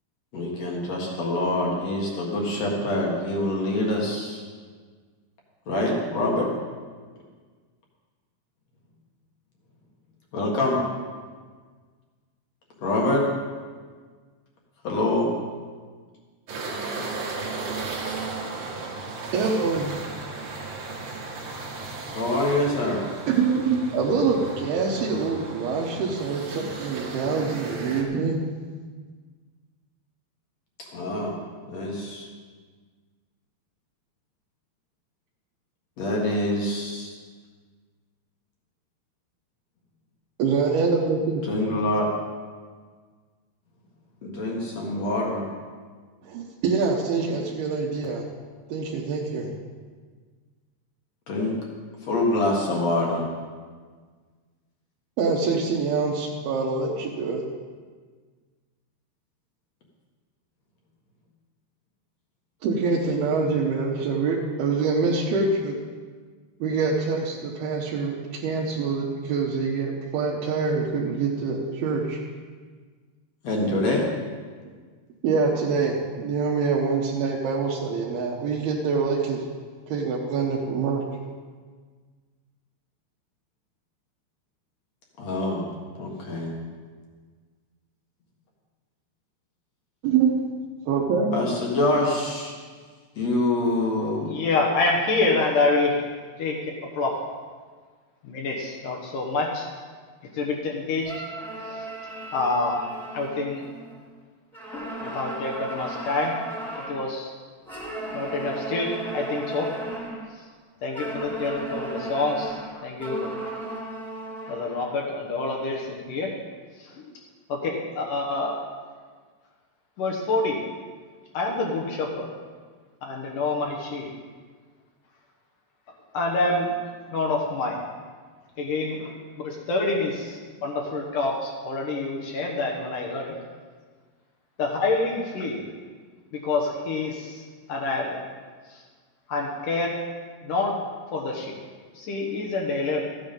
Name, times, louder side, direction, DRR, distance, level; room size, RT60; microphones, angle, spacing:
voice 1, 0.3-4.4 5.7-6.5 10.3-10.8 12.8-13.3 14.8-15.3 22.1-23.0 30.8-31.4 31.7-32.3 36.0-37.1 41.5-42.1 44.2-45.5 51.3-51.6 52.1-53.2 73.4-74.1 85.2-85.6 86.0-86.5 91.3-92.5 93.2-94.3, left 1 dB, 55° left, -2 dB, 1.9 m, -25 dB
sound 1, 16.5-28.0, right 3 dB, 50° right, 2.2 m, -35 dB
voice 2, 19.3-20.0 23.3-28.4 40.4-41.4 46.2-48.2 48.7-49.6 55.2-57.4 62.6-65.8 66.6-72.2 75.2-79.5 79.9-81.0 90.0-90.4 90.9-91.4, right 4 dB, 70° right, -4 dB, 2.6 m, -25 dB
voice 3, 94.3-96.1 96.4-97.2 98.2-99.7 100.3-101.1 101.7-101.8 102.3-102.8 103.1-103.6 104.7-106.4 106.7-107.3 108.1-109.7 110.8-113.3 114.5-116.3 116.8-117.1 117.5-118.6 120.0-120.6 121.3-122.3 123.0-124.1 126.1-126.8 127.1-127.8 128.6-133.4 134.6-135.6 136.4-137.4 137.7-138.2 138.7-138.8 139.3-140.0 140.4-140.8 141.1-141.6 141.9-143.0, left 3 dB, 75° left, 0 dB, 1.9 m, -27 dB
sound 2, 101.0-104.1 104.5-107.1 107.6-110.3 110.9-115.2, right 2 dB, ahead, 1.1 m, -35 dB
14.5 x 9.8 x 5.3 m, 1.5 s
omnidirectional pair, 5.4 m